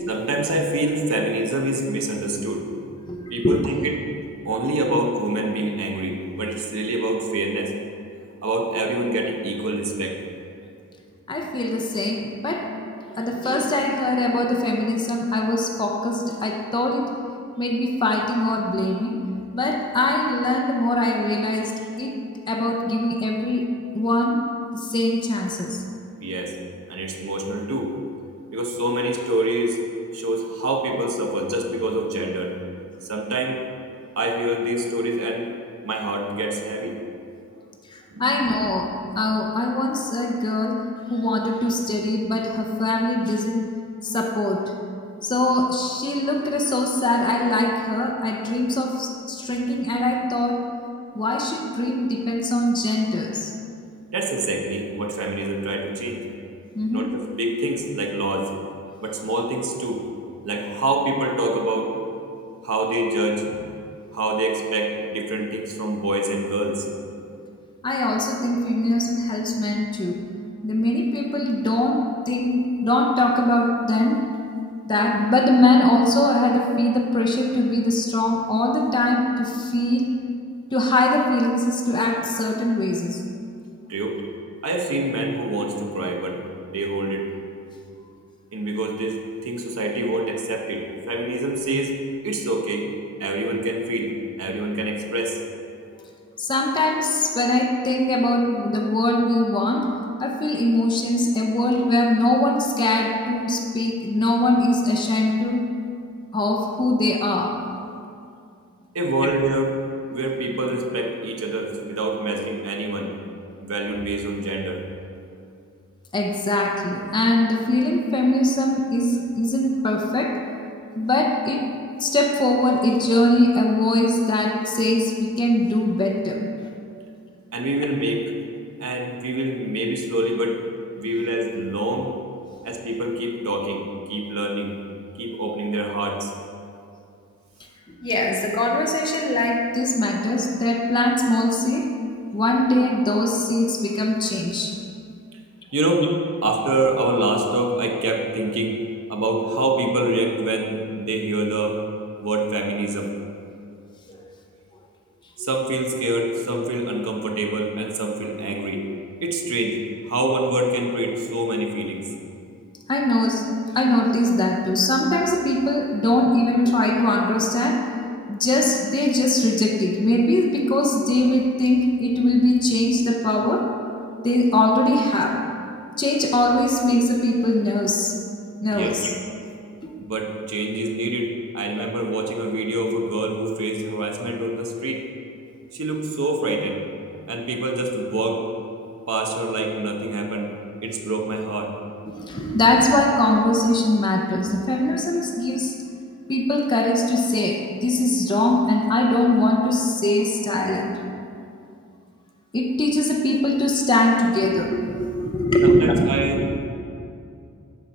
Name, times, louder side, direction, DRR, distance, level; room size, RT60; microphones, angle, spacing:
voice 1, 0.1-2.7 3.3-4.0 4.4-7.7 8.4-10.2 26.2-26.6 26.9-27.9 28.5-29.8 30.1-32.6 33.0-33.6 34.2-35.5 35.8-37.0 38.1-38.4 54.1-56.3 56.9-58.5 59.0-60.0 60.4-61.9 62.6-63.7 64.1-67.1 83.9-84.2 84.6-86.4 86.6-87.2 88.5-92.0 92.2-92.9 93.2-94.1 94.4-95.4 108.9-109.8 110.1-113.1 113.6-114.8 127.5-128.2 128.8-130.6 131.0-132.1 132.6-133.8 134.1-134.7 135.2-136.3 145.7-146.1 146.4-148.8 149.1-151.8 152.2-153.1 155.4-158.9 159.2-159.8 160.0-162.0 178.7-179.0 180.1-185.0 185.7-186.8 187.3-188.4 189.1-190.5 190.8-191.7 205.6-206.4, right 1 dB, 65° right, 2 dB, 0.8 m, -25 dB
voice 2, 3.1-3.7 11.3-12.7 13.1-17.1 17.6-19.1 19.5-22.1 22.5-23.6 23.9-24.4 24.7-25.8 37.9-40.8 41.1-43.6 44.0-44.6 45.2-50.6 51.1-53.5 56.7-57.1 67.8-70.2 70.6-74.2 74.9-80.1 80.7-83.2 96.4-99.9 100.2-105.6 106.3-107.6 116.1-120.4 121.0-121.7 122.0-126.5 137.9-141.9 142.3-144.8 154.1-154.2 155.4-155.5 162.9-167.8 168.3-173.7 174.2-175.4 176.0-178.2 178.6-179.1 179.8-179.9 192.1-195.7 196.3-200.9 202.5-206.5, left 1 dB, 20° left, 2 dB, 0.6 m, -21 dB
11.5 x 4.4 x 4.1 m, 2.5 s
head